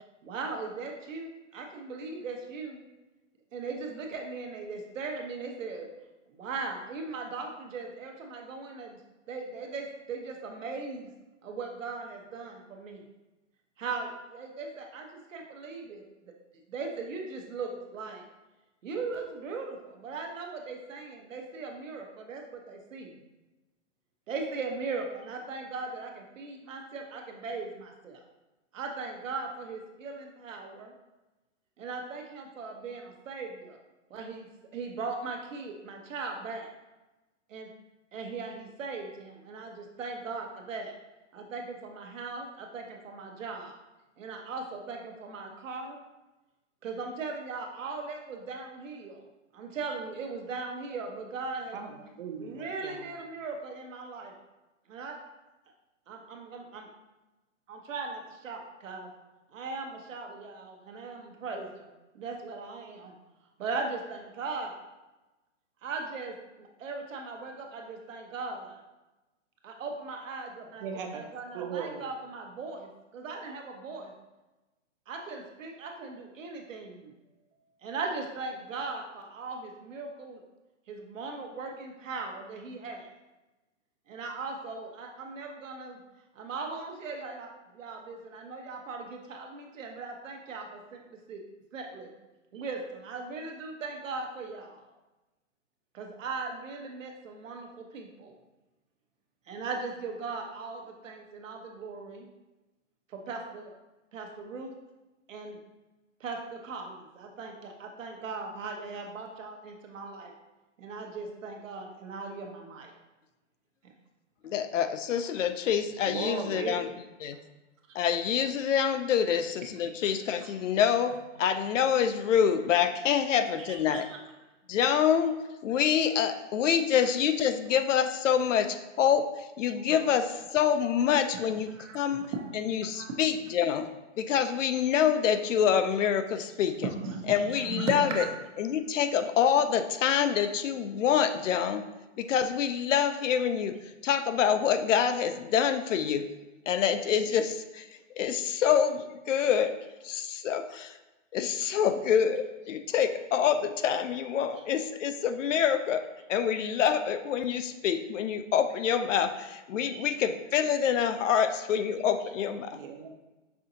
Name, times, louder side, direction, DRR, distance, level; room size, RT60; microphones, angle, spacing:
voice 1, 0.2-2.8 3.5-5.9 6.3-9.0 9.3-11.1 11.4-13.0 13.8-16.3 16.7-18.2 18.8-23.1 24.3-28.2 28.7-30.9 31.8-33.8 34.1-36.7 37.5-37.7 38.1-40.9 41.3-43.8 44.2-46.0 46.8-49.3 49.5-51.8 52.4-54.3 54.9-55.2 56.1-56.9 57.7-59.1 59.5-61.9 62.1-63.1 63.6-64.8 65.8-68.8 69.6-70.9 71.1-74.1 75.1-77.1 77.8-80.4 80.9-83.1 84.1-86.0 86.3-91.4 91.7-92.1 92.5-94.8 95.9-98.4 99.5-102.3 103.1-103.7 104.1-104.7 105.3-105.6 106.2-110.3 110.8-112.9 117.9-118.0 119.8-119.9 120.4-120.5 121.1-121.2 123.6-124.2 127.0-127.1 131.7-132.5 133.0-133.1 136.8-138.3 159.9-160.1, right 4 dB, 80° right, 2 dB, 1.0 m, -38 dB
voice 2, 51.7-53.1 70.8-71.2 71.5-72.1 116.1-116.9 162.6-163.1, right 5 dB, 45° right, 4 dB, 0.6 m, -37 dB
voice 3, 114.4-116.9 117.2-117.4 117.9-124.1 124.7-125.4 125.6-131.7 131.9-132.3 132.5-133.9 134.2-136.9 137.3-138.3 138.6-141.8 142.2-143.8 144.0-146.3 146.7-147.9 148.1-149.7 150.0-151.0 151.3-156.0 156.3-162.8, left 8 dB, 75° left, 9 dB, 0.5 m, -26 dB
5.5 x 2.8 x 2.6 m, 1.1 s
hypercardioid pair, 155°, 38 cm